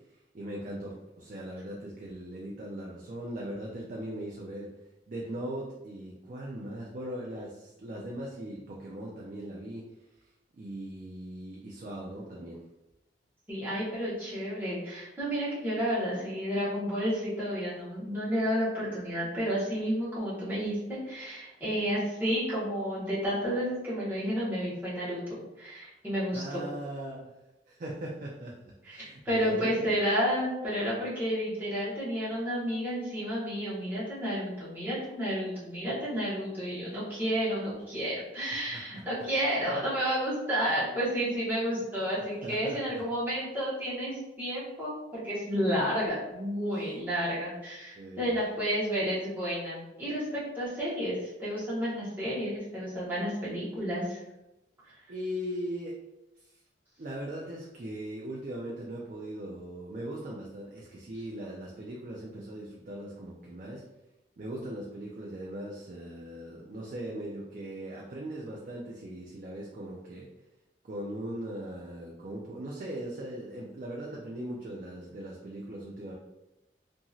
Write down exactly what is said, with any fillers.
y me encantó. O sea, la verdad es que le di toda la razón. La verdad, él también me hizo ver Death Note y ¿cuál más? Bueno, las, las demás y Pokémon también la vi y, y Suao, ¿no? También. Sí, ay, pero chévere. No, mira que yo la verdad sí, Dragon Ball sí todavía no, no le he dado la oportunidad, pero así mismo como tú me dijiste, eh, así como de tantas veces que me lo dijeron, me vi fue Naruto y me gustó. Ah, Pero ya, pues era, pero era porque literal tenían una amiga encima mío, mírate Naruto, mírate Naruto, mírate Naruto, y yo no quiero, no quiero, no quiero, no me va a gustar. Pues sí, sí me gustó, así que si en algún momento tienes tiempo, porque es larga, muy larga, te la eh, puedes ver, es buena. Y respecto a series, ¿te gustan más las series? ¿Te gustan más las películas? y la verdad es que últimamente no he podido, me gustan bastante, es que sí, la- las películas empezó a disfrutarlas como que más, me gustan las películas y además, eh, no sé, medio que aprendes bastante si, si la ves como que con una, con un po- no sé, o sea, em- la verdad aprendí mucho de las, de las películas últimamente.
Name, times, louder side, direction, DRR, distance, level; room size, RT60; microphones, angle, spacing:
voice 1, 0.3-4.7 5.1-9.9 10.5-12.6 26.3-27.3 27.7-30.0 38.7-39.0 42.4-42.8 46.7-46.9 47.9-48.4 55.1-56.0 56.4-56.6 57.0-63.8 64.4-70.3 70.8-76.2, right 1 dB, 45° right, -3 dB, 0.4 m, -39 dB
voice 2, 13.5-26.6 28.8-54.2, equal, 10° right, -10 dB, 1.1 m, -31 dB
2.8 x 2.6 x 2.4 m, 0.97 s
head